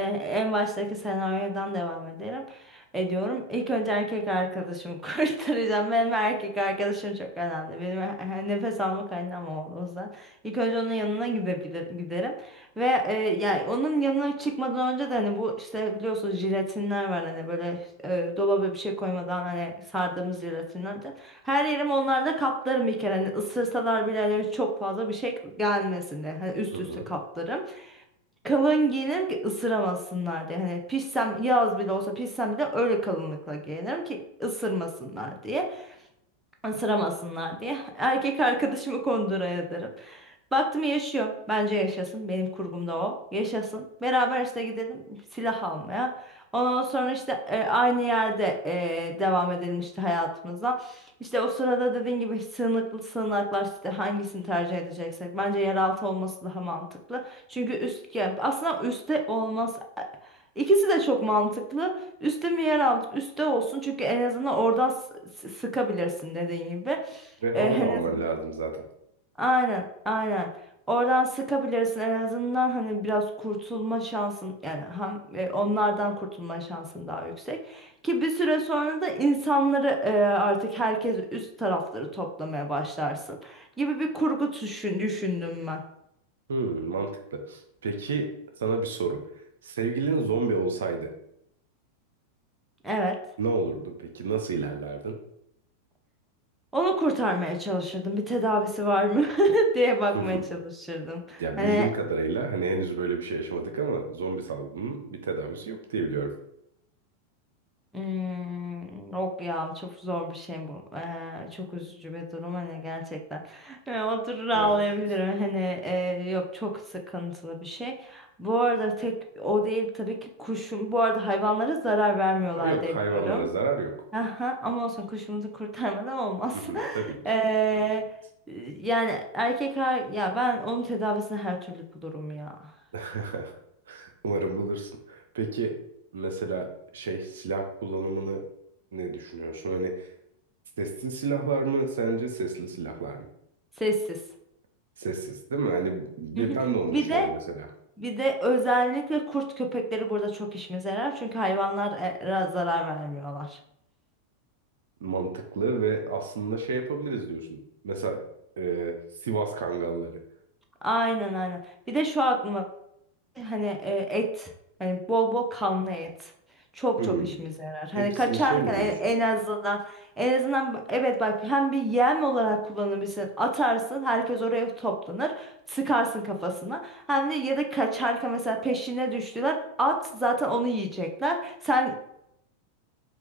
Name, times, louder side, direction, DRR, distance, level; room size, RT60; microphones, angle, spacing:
voice 1, 0.0-28.0 28.4-35.9 36.6-60.1 60.6-65.0 65.4-68.0 69.4-70.5 70.9-85.8 92.8-93.2 96.7-100.6 100.9-101.9 107.9-123.5 124.1-128.0 128.5-132.7 143.8-144.2 146.4-146.6 146.9-147.3 148.0-153.6 160.8-161.6 161.9-162.6 163.4-164.5 164.8-166.3 166.7-181.9, right 1 dB, 5° right, 1 dB, 0.7 m, -28 dB
voice 2, 26.7-27.0 67.4-68.8 86.5-88.3 88.6-89.2 89.6-91.1 93.4-95.1 100.1-100.4 101.4-106.3 114.5-114.7 122.5-123.9 126.5-127.2 127.7-127.8 132.9-133.5 133.9-135.7 136.1-136.7 136.9-138.4 138.9-140.1 140.8-143.3 145.0-147.7 155.0-157.6 157.8-158.2 158.6-160.2 167.0-167.3 167.9-168.9, right 4 dB, 60° right, 5 dB, 0.5 m, -29 dB
4.5 x 2.3 x 3.4 m, 0.76 s
figure-of-eight pair, 90°, 0 cm